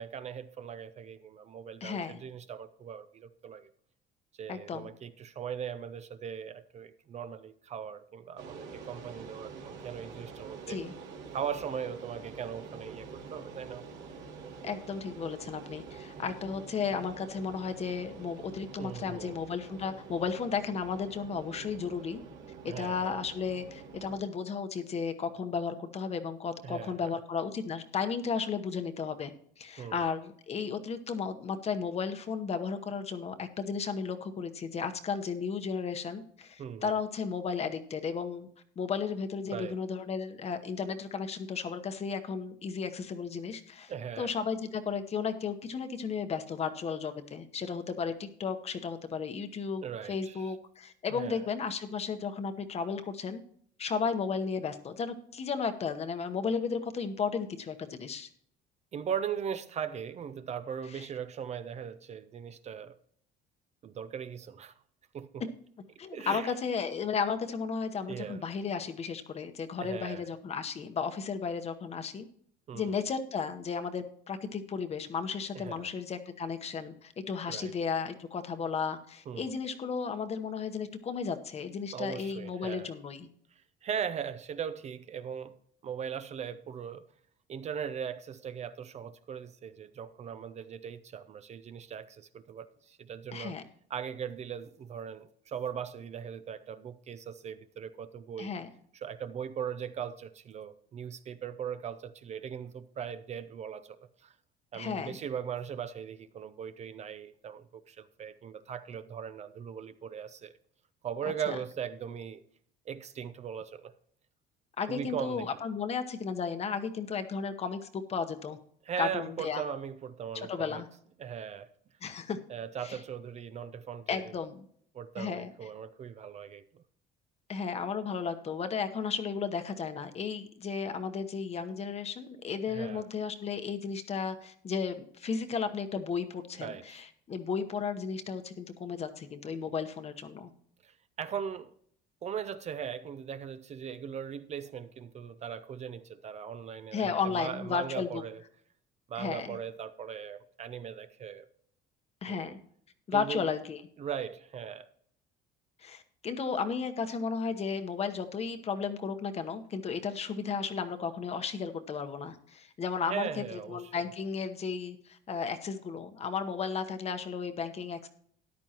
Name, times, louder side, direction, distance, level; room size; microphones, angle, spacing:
voice 1, 0.0-3.7 4.4-10.8 11.3-13.8 18.8-19.4 22.6-23.2 26.6-27.1 29.8-30.0 36.6-37.0 39.4-39.8 43.9-44.3 49.8-50.4 51.1-51.5 58.9-63.0 63.8-64.7 65.1-65.4 66.1-66.5 68.1-68.4 69.8-70.3 72.7-73.0 75.5-75.9 77.5-77.7 79.3-79.5 81.9-82.9 83.8-85.6 85.8-87.0 87.5-93.5 93.9-98.5 98.9-104.3 104.7-110.5 111.0-112.4 112.9-113.9 114.9-115.5 118.8-120.8 121.2-121.7 122.5-124.3 124.9-126.8 132.7-133.1 136.5-137.0 140.8-141.7 142.2-148.4 149.1-151.5 152.3-152.5 153.1-153.5 154.0-154.9 163.0-163.9, right 8 dB, 35° right, 0.5 m, -39 dB
voice 2, 1.8-2.2 4.5-4.9 10.7-10.9 14.6-22.2 22.6-38.5 38.8-43.9 44.2-53.4 53.8-58.3 60.9-61.1 65.4-65.5 66.0-72.3 72.7-83.3 93.3-93.6 98.4-98.7 104.7-105.2 111.5-111.6 114.8-118.6 119.0-119.6 120.3-120.9 122.0-122.4 122.8-123.0 124.1-124.6 125.2-125.5 127.5-140.5 146.9-148.2 149.2-149.6 152.2-152.6 153.1-153.8 155.8-168.1, left 6 dB, 35° left, 1.0 m, -34 dB
sound 1, 8.4-24.2, right 5 dB, 70° right, 2.5 m, -47 dB
13.5 x 10.5 x 2.9 m
cardioid pair, 140°, 19 cm